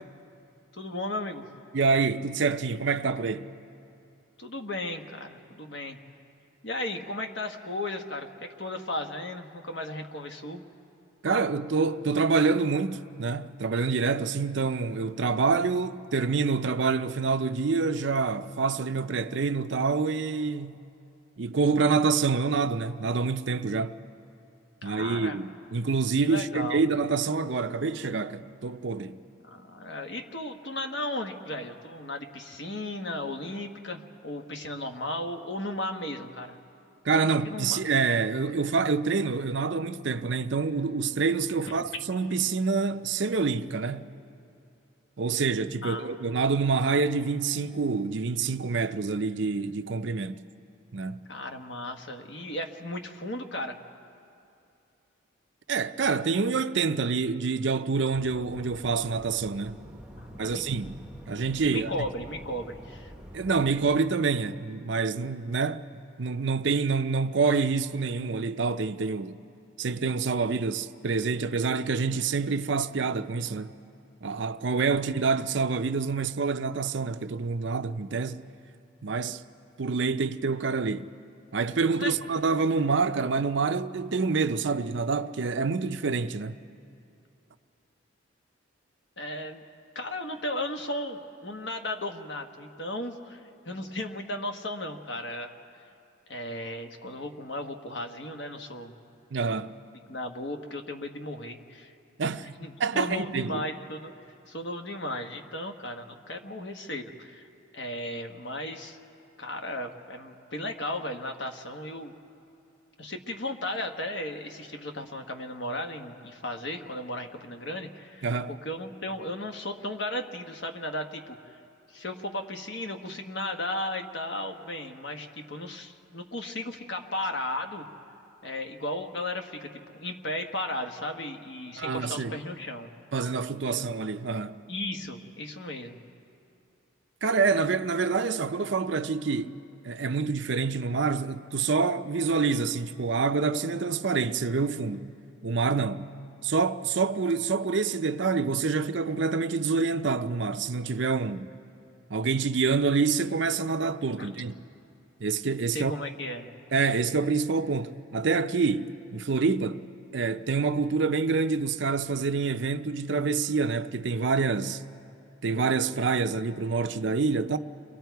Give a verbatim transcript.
Tudo bom, meu amigo? E aí, tudo certinho? Como é que tá por aí? Tudo bem, cara, tudo bem. E aí, como é que tá as coisas, cara? O que é que tu anda fazendo? Nunca mais a gente conversou. Cara, eu tô, tô trabalhando muito, né? Trabalhando direto, assim, então eu trabalho, termino o trabalho no final do dia, já faço ali meu pré-treino e tal e, e corro pra natação. Eu nado, né? Nado há muito tempo já. Cara, Aí, que inclusive, cheguei da legal. natação agora, acabei de chegar, cara. Tô podre. Cara, e tu, tu nada onde, velho? Tu nada em piscina olímpica, ou piscina normal, ou, ou no mar mesmo, cara? Cara, Porque não, no pisci- mar. é, eu, eu, fa, eu treino, eu nado há muito tempo, né? Então, o- os treinos que eu faço são em piscina semiolímpica, né? Ou seja, tipo, eu, eu eu Ah, nado numa raia de vinte e cinco de vinte e cinco metros ali de, de comprimento, né? cara, massa. E é f- muito fundo, cara? É, cara, tem um e oitenta ali de, de altura onde eu, onde eu faço natação, né? Mas Me, assim, a gente, me a gente- cobre, me cobre. não, me cobre também, é, mas, né? Não, não tem, não, não corre risco nenhum ali e tal, tem, tem o, sempre tem um salva-vidas presente, apesar de que a gente sempre faz piada com isso, né? A, a- qual é a utilidade de salva-vidas numa escola de natação, né? Porque todo mundo nada, em tese. Mas por lei tem que ter o cara ali. Aí tu Tu perguntou se eu tem, nadava no mar, cara, mas no mar eu, eu tenho medo, sabe, de nadar, porque é, é muito diferente, né? É, cara, eu não tenho, eu não sou um nadador nato, então eu não tenho muita noção não, cara. É, quando eu vou pro mar, eu vou pro rasinho, né? Não sou, Aham. fico na boa porque eu tenho medo de morrer. Sou novo Entendi. demais, sou, no- sou novo demais. Então, cara, eu não quero morrer cedo. É, mas, cara, é bem legal, velho, natação. Eu, eu sempre tive vontade, até esses tempos eu tava falando com a minha namorada em, em fazer, quando eu morava em Campina Grande. Aham. Porque eu não tenho, eu não sou tão garantido, sabe, nadar, tipo, se eu for pra piscina, eu consigo nadar e tal, bem, mas tipo, eu não, s- não consigo ficar parado, é, igual a galera fica, tipo, em pé e parado, sabe? E sem Ah, encostar os pés sei. no chão. Fazendo a Eu, flutuação ali. Aham. isso, isso mesmo. Cara, é, na, ver- na verdade, assim, ó, quando eu falo pra ti que é, é muito diferente no mar, tu só visualiza, assim, tipo, a água da piscina é transparente, você vê o fundo. O mar, não. Só, só por, só por esse detalhe, você já fica completamente desorientado no mar. Se não tiver um, alguém te guiando ali, você começa a nadar torto, entende? Esse que, esse que Sei é como o, é que é. é, esse que é o principal ponto. Até aqui, em Floripa, é, tem uma cultura bem grande dos caras fazerem evento de travessia, né? Porque tem várias, tem várias praias ali pro norte da ilha, tá?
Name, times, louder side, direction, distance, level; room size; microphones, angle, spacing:
voice 1, 0.7-1.4 4.4-6.0 6.6-10.6 24.8-25.4 26.2-26.8 29.4-36.6 37.4-37.8 45.8-46.1 51.3-53.8 60.2-60.9 61.7-63.1 82.0-82.1 89.2-89.6 89.9-95.5 96.3-98.9 100.1-101.9 102.4-104.1 104.5-107.4 107.7-109.0 109.4-112.1 113.0-118.3 118.6-121.4 121.9-127.9 128.4-132.9 133.7-133.8 134.7-136.0 154.2-154.3 155.7-156.5, left 1 dB, 55° left, 1.2 m, -35 dB
voice 2, 1.7-3.5 11.2-20.8 21.4-24.0 24.8-29.2 37.0-44.1 45.2-50.4 50.9-51.3 55.7-59.8 60.4-61.0 61.3-61.9 63.3-69.4 69.8-73.7 74.2-78.4 79.0-79.4 79.8-81.1 81.5-86.6 99.3-99.7 102.2-102.5 102.8-103.6 118.2-118.5 131.8-132.3 133.1-134.6 137.2-139.6 139.8-145.1 145.4-146.1 146.4-151.5 152.1-154.6 155.2-155.9 156.7-159.9 160.1-164.8 165.4-167.6, right 4 dB, 60° right, 0.5 m, -27 dB
sound 1, 58.1-64.0, equal, 5° right, 0.8 m, -46 dB
29.5 x 22.0 x 4.6 m
head